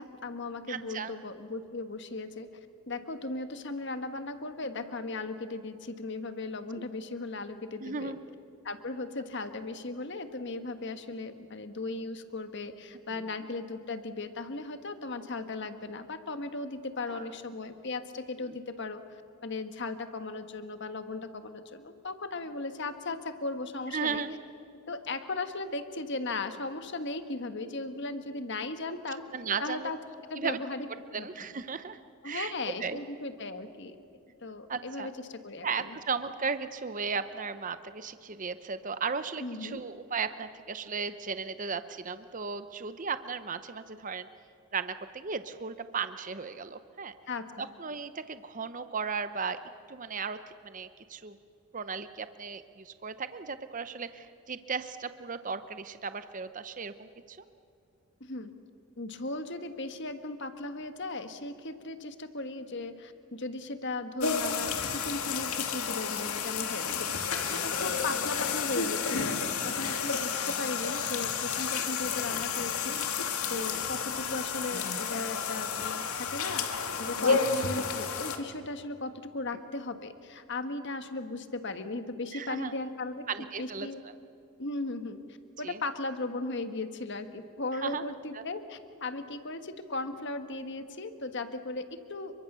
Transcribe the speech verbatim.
আম্মু আমাকে আচ্ছা। বলতো ব বসিয়ে, বসিয়ে যে, "দেখো তুমিও তো সামনে রান্না-বান্না করবে। দেখো আমি আলু কেটে দিচ্ছি। তুমি এভাবে জি। লবণটা বেশি হলে আলু কেটে দিবে। তারপর হচ্ছে ঝালটা বেশি হলে তুমি এভাবে আসলে মানে দই ইউজ করবে বা হুম। নারকেলের দুধটা দিবে। তাহলে হয়তো তোমার ঝালটা লাগবে না। বা টমেটোও দিতে পারো অনেক সময়। পেঁয়াজটা কেটেও দিতে পারো। মানে ঝালটা কমানোর জন্য বা লবণটা কমানোর জন্য।" তখন আমি বলেছি, "আচ্ছা, আচ্ছা করব সমস্যা নেই।" তো এখন আসলে দেখছি যে না সমস্যা নেই কিভাবে? যে ওইগুলা যদি নাই জানতাম সেটা না তাহলে তো জানলে আজকে আসলে এটা কিভাবে ঠিক ব্যবহারই করতে করতেন? পারতাম না। হ্যাঁ, এটাই। সেই বিষয়টাই আরকি। তো আচ্ছা। এভাবে চেষ্টা করি হ্যাঁ, এখন। এত চমৎকার কিছু ওয়ে আপনার মা আপনাকে শিখিয়ে দিয়েছে। তো আরো আসলে হুম, কিছু হুম। উপায় আপনার থেকে আসলে জেনে নিতে যাচ্ছিলাম। তো যদি আপনার মাঝে, মাঝে ধরেন রান্না করতে গিয়ে ঝোলটা পানসে হয়ে গেল, হ্যাঁ? আচ্ছা। তখন ওইটাকে ঘন করার বা একটু মানে আরো থি মানে কিছু প্রণালী কি আপনি ইউজ করে থাকেন? যাতে করে আসলে যে টেস্টটা পুরো তরকারি সেটা আবার ফেরত আসে এরকম কিছু? হুম। ঝোল যদি বেশি একদম পাতলা হয়ে যায়, সেই ক্ষেত্রে চেষ্টা করি যে যদি সেটা ধরুন আমার চিকেন চিলি খিচুড়ি যেগুলো যেমন হয়েছে, একদম পাতলা, পাতলা হয়ে গিয়েছিল আরকি। তখন আসলে বুঝতে পারিনি যে প্রথম, প্রথম যেহেতু রান্না করেছি, তো কতটুকু আসলে এটার একটা মানে থাকে না? যে জি, জি। কনসিস্টেন্সি ওই বিষয়টা আসলে কতটুকু রাখতে হবে, আমি না আসলে বুঝতে পারিনি। তো বেশি পানি দেওয়ার কারণে পানি খুব দিয়ে বেশি ফেলেছিলেন। হুম, হুম, হুম। জি। ওটা পাতলা দ্রবণ হয়ে গিয়েছিল আরকি। আচ্ছা। পরবর্তীতে আমি কি করেছি একটু কর্নফ্লাওয়ার দিয়ে দিয়েছি। তো যাতে করে একটু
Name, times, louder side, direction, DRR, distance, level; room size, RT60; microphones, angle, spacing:
voice 1, 0.0-2.5 2.9-8.2 8.6-24.2 24.9-29.2 29.6-30.0 30.3-30.9 31.1-31.3 32.2-33.9 34.4-36.0 39.4-39.8 47.3-47.7 58.2-58.5 59.0-73.2 73.5-84.0 84.6-92.4, left 2 dB, 55° left, 8 dB, 1.5 m, -37 dB
voice 2, 0.7-1.1 7.8-8.2 17.1-17.3 23.9-24.4 29.3-29.9 30.4-30.6 31.1-32.0 32.2-32.5 32.8-33.0 34.7-35.1 35.6-44.3 44.7-47.1 47.6-49.6 49.9-50.4 50.6-51.4 51.7-57.4 66.9-67.0 77.2-77.4 82.3-82.7 83.3-84.1 85.6-85.8 87.8-88.4, right 5 dB, 35° right, 11 dB, 0.7 m, -36 dB
sound 1, 64.2-78.4, left 5 dB, 85° left, 2.1 m, -31 dB
29.5 x 23.0 x 6.8 m, 2.6 s
head